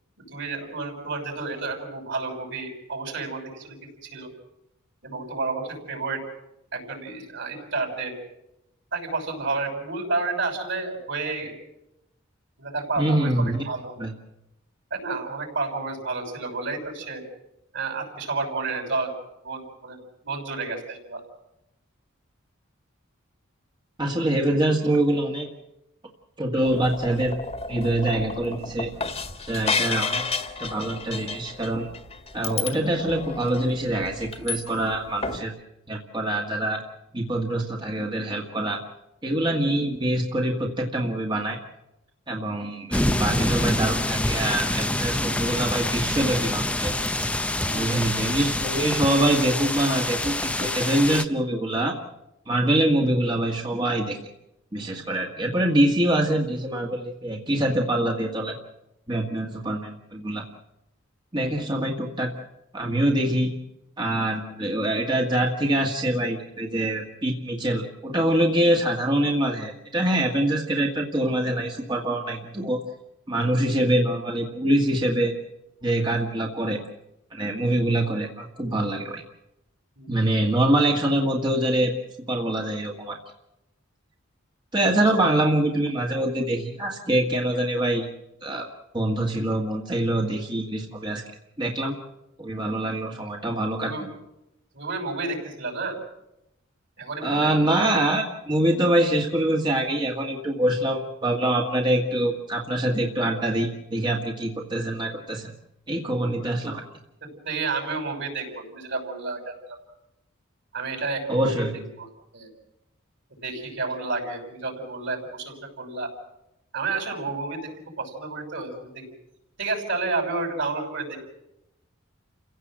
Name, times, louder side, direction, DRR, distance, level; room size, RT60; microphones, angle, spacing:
voice 1, 0.3-3.8 4.0-4.3 5.0-6.2 6.7-8.2 8.9-11.5 12.6-13.3 13.6-13.9 14.9-17.2 17.7-19.1 19.4-21.2 47.6-48.2 80.0-80.2 85.0-85.1 93.8-94.1 94.7-96.0 97.0-97.5 107.2-109.8 110.7-111.6 112.0-112.1 112.3-112.5 113.4-116.1 116.7-119.1 119.6-121.2, right 3 dB, 60° right, 2 dB, 6.4 m, -30 dB
voice 2, 13.0-13.6 14.0-14.1 24.0-25.5 26.4-27.4 27.7-28.9 29.5-30.3 30.6-31.9 32.3-35.5 35.9-36.8 37.1-38.8 39.2-41.6 42.3-46.9 47.7-52.0 52.5-54.2 54.7-58.6 59.1-60.5 61.3-62.3 62.7-63.5 64.0-72.8 73.3-75.3 75.8-76.8 77.3-79.2 80.1-81.9 82.3-83.2 84.7-88.1 88.4-88.7 88.9-91.2 91.6-92.0 92.4-93.9 97.2-105.5 105.9-106.8 111.3-111.7, right 1 dB, 20° right, 1 dB, 1.8 m, -24 dB
sound 1, 26.6-35.0 35.2-35.4, left 4 dB, 30° left, 1.8 m, -32 dB
sound 2, 42.9-51.3, left 1 dB, 5° left, 0.8 m, -26 dB
30.0 x 16.5 x 7.7 m, 0.88 s
head